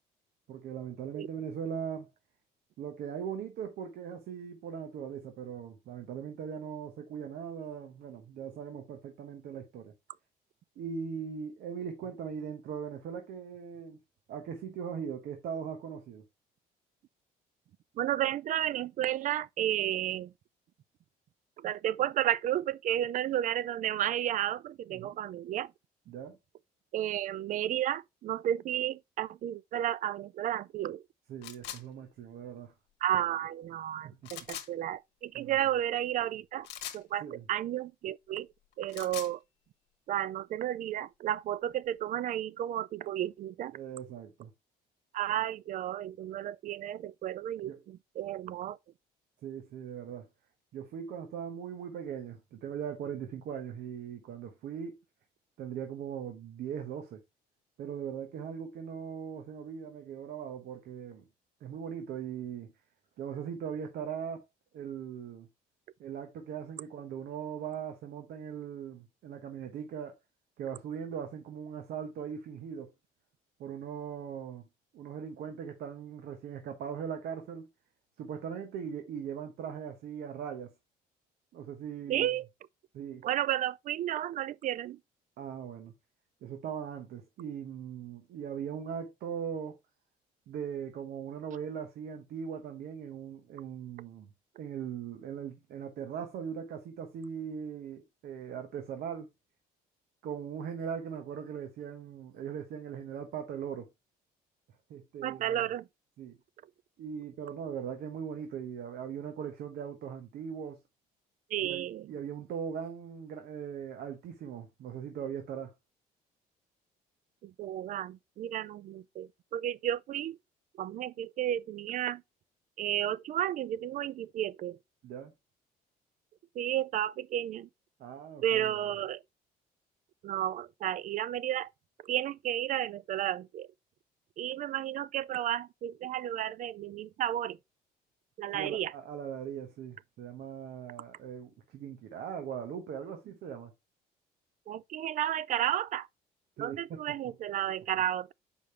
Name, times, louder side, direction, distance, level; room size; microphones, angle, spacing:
voice 1, 0.5-2.1 2.8-9.9 10.8-14.0 14.3-16.2 24.9-25.2 26.1-26.4 31.3-32.7 34.0-34.2 35.3-35.6 37.2-37.4 43.7-44.5 47.6-47.8 49.4-50.3 50.7-55.0 55.6-57.2 57.8-61.2 61.6-62.7 63.2-64.4 64.7-65.5 66.0-70.1 70.6-72.9 73.6-74.7 74.9-77.7 78.2-80.7 81.5-82.3 82.9-83.3 85.4-85.9 86.4-89.8 90.5-94.3 94.6-99.3 100.2-103.9 104.9-105.7 106.2-106.4 107.0-110.8 111.6-115.7 125.0-125.3 128.0-128.8 138.5-143.7 146.6-147.2, right 7 dB, 70° right, 1.1 m, -40 dB
voice 2, 18.0-20.3 21.6-25.7 26.9-31.0 33.0-36.7 36.9-38.5 38.8-39.4 40.1-43.8 45.1-48.8 82.1-82.5 83.2-85.0 105.2-105.9 111.5-112.1 117.4-120.4 120.7-122.2 122.8-124.8 126.6-127.7 128.4-129.2 130.2-131.7 132.0-133.7 134.4-137.6 138.4-138.9 144.7-146.1 146.6-148.3, right 12 dB, 50° right, 0.4 m, -32 dB
sound 1, 31.4-31.8 34.2-34.7 36.6-37.0 38.7-39.3, left 11 dB, 80° left, 1.1 m, -41 dB
6.8 x 5.1 x 3.1 m
cardioid pair, 110°, 17 cm